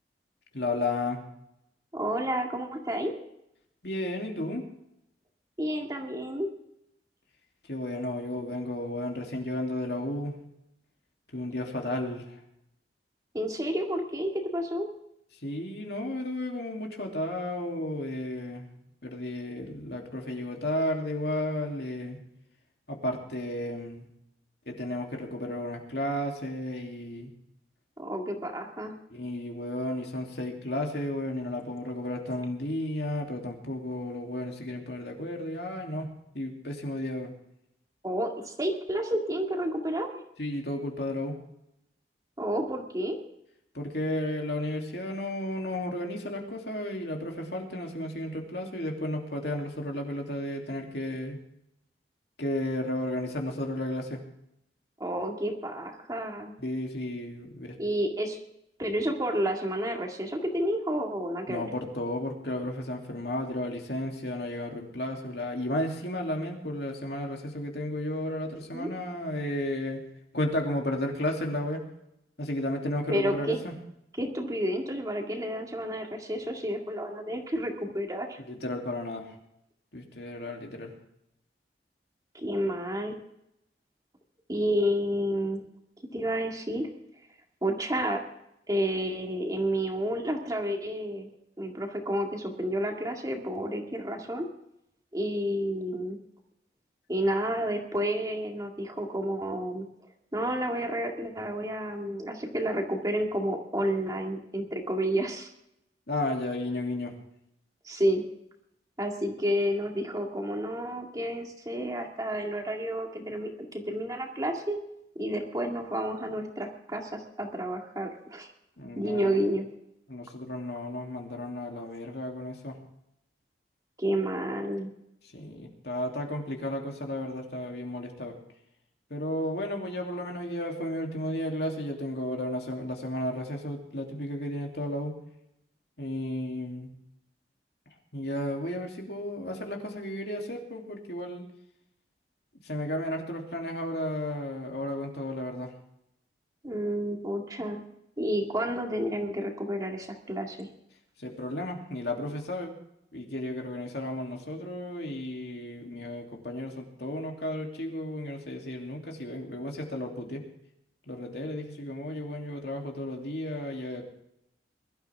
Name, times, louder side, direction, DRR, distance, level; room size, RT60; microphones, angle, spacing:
voice 1, 0.5-1.2 3.8-4.7 7.7-10.4 11.3-12.3 15.4-18.7 19.0-22.2 22.9-24.1 24.7-27.3 29.1-37.3 40.4-41.4 43.7-51.4 52.4-54.2 56.6-57.8 61.5-70.0 70.3-71.8 72.4-73.7 78.5-79.3 79.9-80.9 106.1-107.1 118.8-119.4 120.1-122.8 125.3-128.3 129.1-135.1 136.0-136.9 138.1-141.4 142.6-145.7 151.2-152.7 153.1-160.5 161.1-164.1, left 1 dB, 65° left, 1 dB, 2.8 m, -33 dB
voice 2, 1.9-3.1 5.6-6.5 13.3-14.9 28.0-28.9 38.0-40.1 42.4-43.2 55.0-56.5 57.8-58.4 58.8-61.6 68.7-68.9 73.1-73.6 74.2-78.4 82.3-83.1 84.5-85.6 86.1-86.9 87.6-88.2 88.7-91.3 91.6-94.5 95.1-96.2 97.1-99.9 100.3-105.5 107.8-108.2 109.0-114.8 115.2-118.5 119.0-119.7 124.0-124.9 146.6-147.8 148.2-150.7, equal, 20° right, 2 dB, 2.1 m, -30 dB
21.5 x 13.0 x 3.5 m, 0.80 s
head